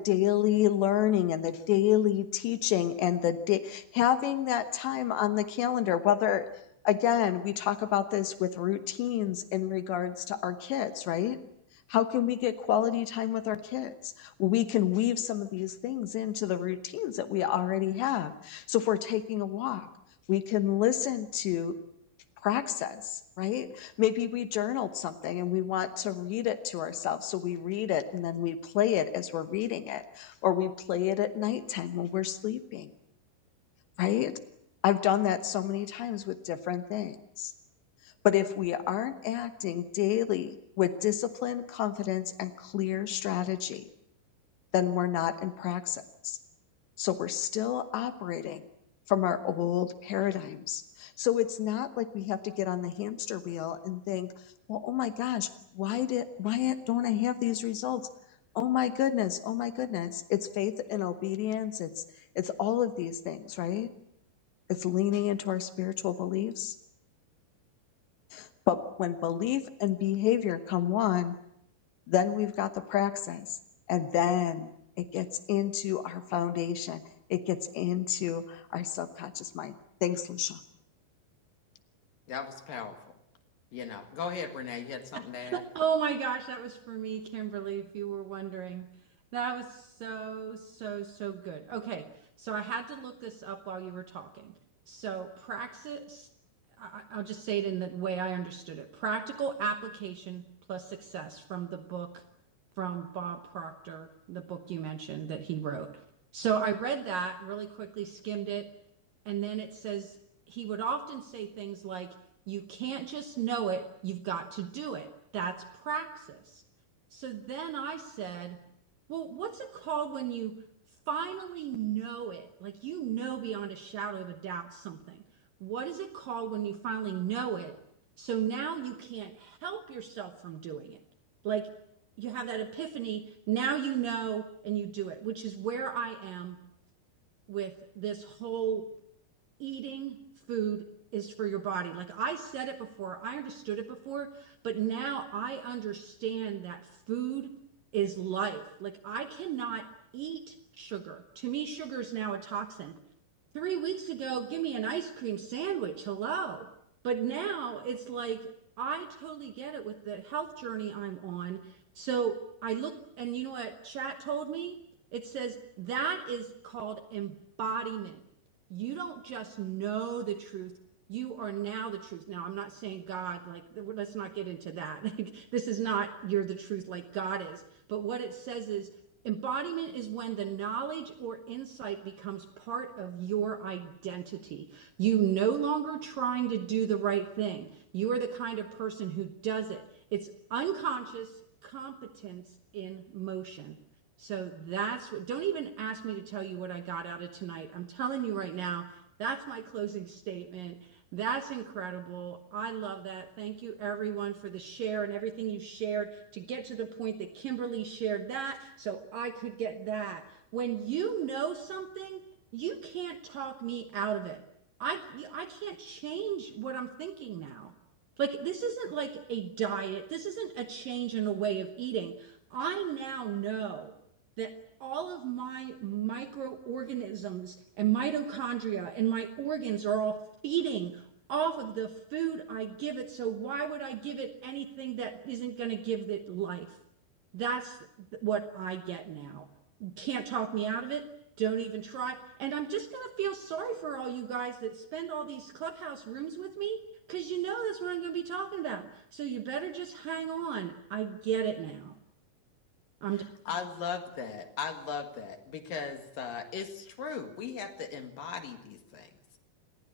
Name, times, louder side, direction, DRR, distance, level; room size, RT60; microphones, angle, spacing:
voice 1, 0.0-6.5 6.8-11.4 11.9-19.9 20.3-21.8 22.4-32.9 34.0-34.4 34.8-37.5 38.2-43.9 44.7-46.4 47.0-48.6 49.1-54.3 54.7-55.5 55.8-58.0 58.6-62.0 62.4-63.9 64.7-66.8 68.3-71.4 72.1-73.5 73.9-74.7 75.0-77.0 77.3-79.8 80.0-80.6, left 12 dB, 75° left, 11 dB, 3.2 m, -29 dB
voice 2, 82.3-83.0 83.7-85.6 253.1-259.1, left 6 dB, 55° left, 8 dB, 3.0 m, -38 dB
voice 3, 85.1-88.9 89.3-92.1 92.4-94.5 94.9-96.3 96.8-102.2 102.8-105.9 106.3-108.7 109.3-110.2 110.5-112.2 112.5-115.1 115.3-116.6 117.1-118.6 119.1-120.5 121.1-125.2 125.6-127.8 128.2-131.0 131.4-131.7 132.2-136.6 137.5-138.8 139.6-140.2 140.5-140.9 141.1-147.5 147.9-149.8 150.1-153.0 153.5-156.7 157.0-158.5 158.8-162.4 162.6-164.8 165.1-168.2 168.7-170.7 171.1-178.9 179.2-189.8 190.1-193.8 194.2-210.2 210.5-212.2 212.5-214.4 214.8-217.7 218.2-223.9 224.4-224.5 224.8-230.2 230.4-236.8 237.3-239.5 239.8-241.0 241.4-246.8 247.1-252.0 253.0-253.2, right 8 dB, 70° right, 8 dB, 2.2 m, -34 dB
27.0 x 20.5 x 8.5 m, 0.73 s
omnidirectional pair, 5.4 m